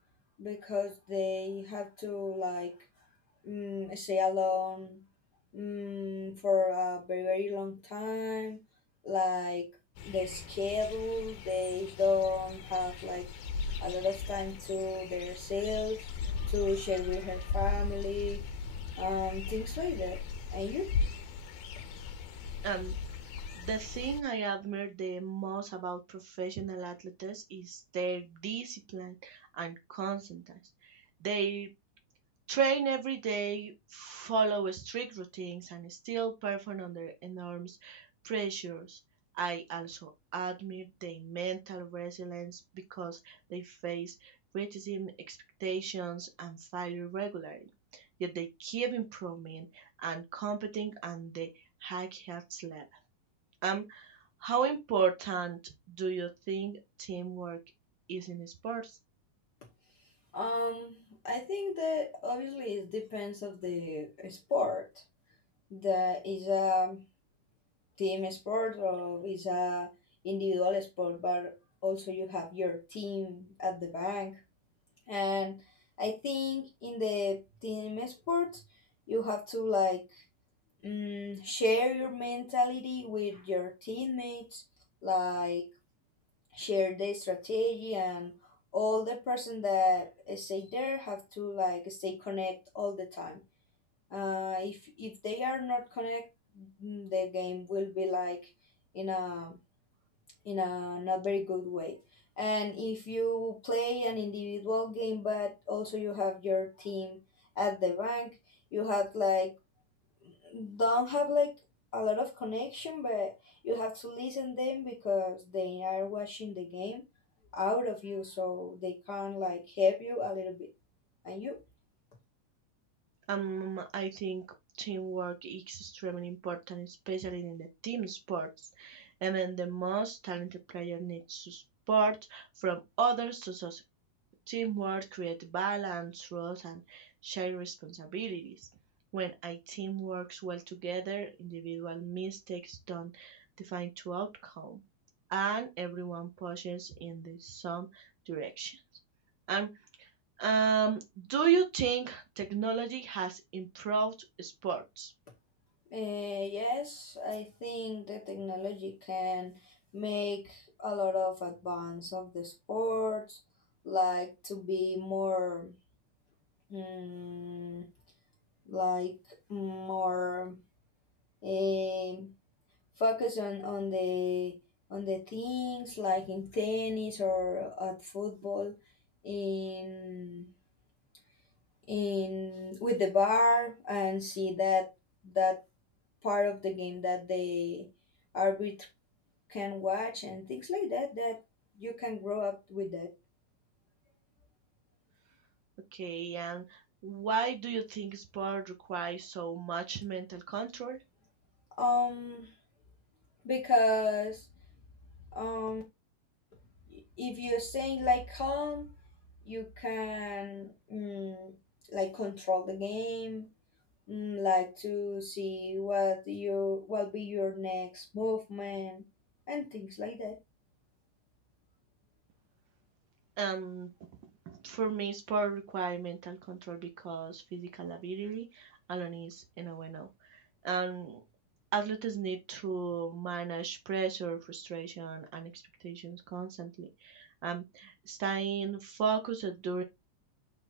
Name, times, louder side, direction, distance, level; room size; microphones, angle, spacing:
voice 1, 0.4-2.8 3.4-5.0 5.5-8.6 9.0-9.7 10.0-13.3 13.8-18.4 19.0-20.2 20.5-20.9 60.3-65.0 65.7-67.0 68.0-69.9 70.2-71.5 71.8-74.4 75.1-75.6 76.0-78.6 79.1-80.2 80.8-84.6 85.0-85.7 86.5-93.4 94.1-96.3 96.5-98.4 98.9-99.6 100.4-102.0 102.4-107.2 107.5-108.4 108.7-109.5 110.2-111.5 111.9-117.0 117.5-120.7 121.2-121.6 155.9-163.4 163.8-165.7 166.7-167.9 168.7-169.2 169.5-170.6 171.4-172.3 173.0-174.6 174.9-178.8 179.2-180.5 181.9-184.9 185.2-185.6 186.2-187.9 188.3-188.9 189.5-191.4 191.8-193.1 201.8-202.5 203.4-204.5 205.3-205.8 206.9-208.9 209.5-211.6 211.9-213.5 214.1-219.0 219.5-220.4, left 3 dB, 60° left, 1.1 m, -33 dB
sound 1, 10.0-24.2, left 5 dB, 85° left, 2.3 m, -37 dB
voice 2, 22.6-23.0 23.5-30.4 30.8-31.7 32.5-39.0 39.3-42.6 42.9-47.6 47.9-52.8 53.6-55.6 55.9-57.6 58.1-59.0 123.3-124.4 124.8-133.8 134.5-138.7 139.1-144.8 145.3-148.8 149.5-149.7 150.0-150.1 150.4-155.1 195.9-201.0 223.4-223.9 224.5-231.2 231.7-239.8, right 6 dB, 85° right, 1.0 m, -35 dB
7.5 x 3.4 x 4.3 m
omnidirectional pair, 3.5 m